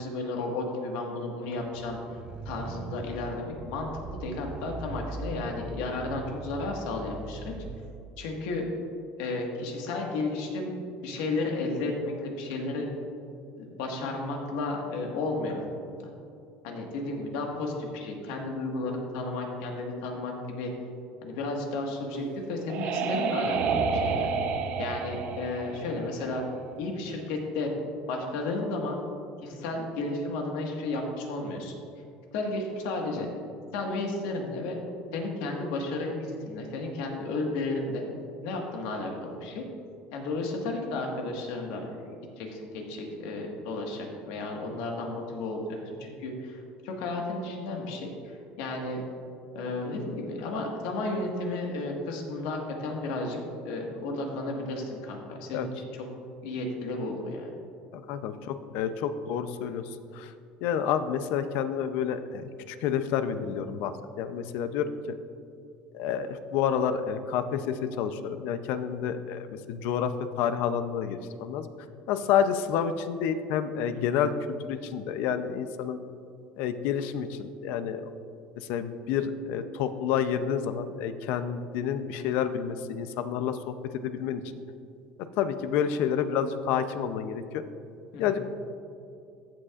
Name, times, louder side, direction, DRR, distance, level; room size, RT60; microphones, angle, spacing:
voice 1, 0.0-2.0 2.4-3.9 4.1-7.5 8.2-8.7 9.2-10.8 11.0-12.9 13.6-15.7 16.0-16.1 16.6-20.7 21.2-24.3 24.8-26.4 26.8-27.7 28.1-29.0 29.4-31.7 32.3-33.3 33.7-34.8 35.1-38.1 38.4-39.6 40.1-49.0 49.5-53.4 53.6-56.0 56.4-57.5 74.1-74.2 88.1-88.2, left 2 dB, 85° left, 1 dB, 1.6 m, -33 dB
sound 1, 1.7-7.8, right 3 dB, 25° right, 0.5 m, -40 dB
sound 2, 22.1-26.7, right 5 dB, 55° right, 0.8 m, -30 dB
voice 2, 57.9-59.9 60.1-60.3 60.6-65.0 65.9-71.7 72.1-74.3 74.6-76.0 76.6-78.0 78.6-84.4 85.4-87.6 88.2-88.4, left 8 dB, 70° left, 10 dB, 0.6 m, -29 dB
14.5 x 7.6 x 2.5 m, 2.5 s
cardioid pair, 130°, 3 cm